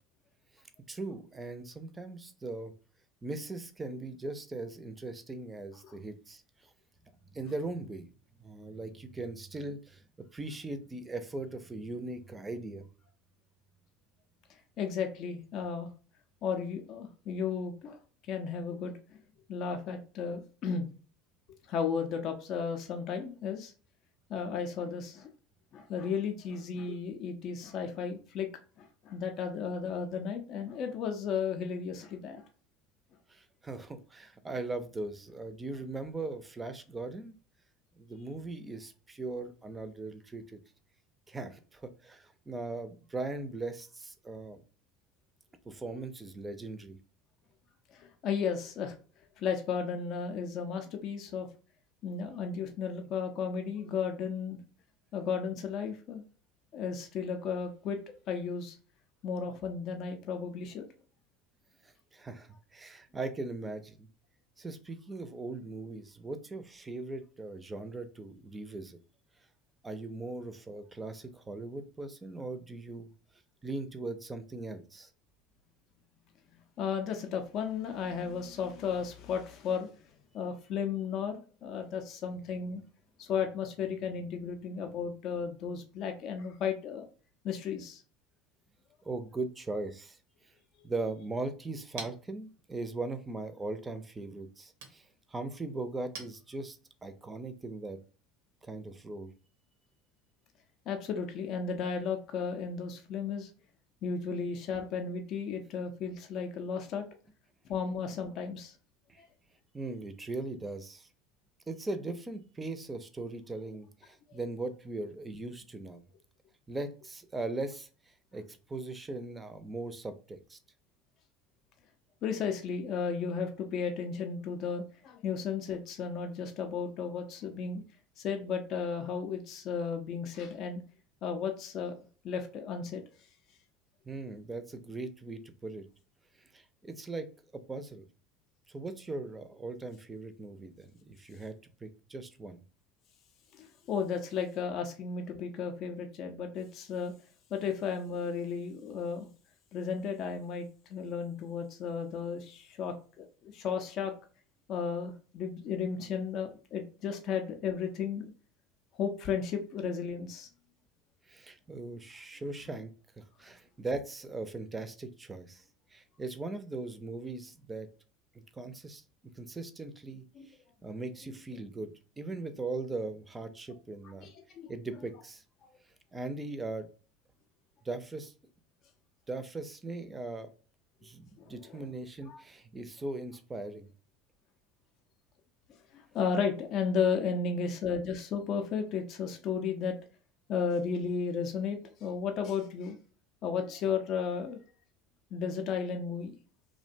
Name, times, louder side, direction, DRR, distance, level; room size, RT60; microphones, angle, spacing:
voice 1, 0.9-2.7 3.2-6.7 7.3-8.1 8.4-10.0 10.3-12.9 33.3-37.3 38.0-40.6 41.3-44.6 45.6-47.0 61.8-64.1 64.6-69.0 69.8-73.1 73.6-75.1 89.0-90.2 90.8-98.0 98.6-99.3 109.1-109.2 109.7-111.1 111.7-116.0 116.7-120.6 134.1-135.8 136.4-138.0 138.7-142.6 161.3-162.9 163.2-165.6 165.9-167.9 168.5-174.3 174.7-175.4 176.1-176.9 177.8-178.3 179.3-180.5 181.0-183.9, right 2 dB, 20° right, 9 dB, 0.4 m, -39 dB
voice 2, 14.8-15.9 16.4-18.0 18.3-19.2 19.5-20.9 21.7-23.7 24.3-25.3 25.7-28.5 28.8-32.4 47.9-48.9 49.4-51.5 52.0-54.6 55.1-56.2 56.7-58.0 58.3-58.8 59.2-60.9 76.8-79.9 80.3-82.8 83.2-87.0 87.4-88.0 100.9-103.5 104.0-107.1 107.7-108.8 109.2-109.3 122.2-127.8 128.2-130.8 131.2-131.9 132.2-133.0 143.5-147.1 147.5-149.3 149.7-154.1 154.7-158.3 159.0-160.5 170.4-170.5 174.2-174.3 174.5-174.7 175.6-175.7 181.4-181.8 182.3-182.4 185.9-190.0 190.5-193.0 193.4-194.6 195.3-196.4, left 6 dB, 55° left, 5 dB, 0.4 m, -34 dB
Chink clink, 91.3-97.1, right 4 dB, 80° right, 0.6 m, -51 dB
2.6 x 2.1 x 2.5 m, 0.38 s
hypercardioid pair, 85°, 0 cm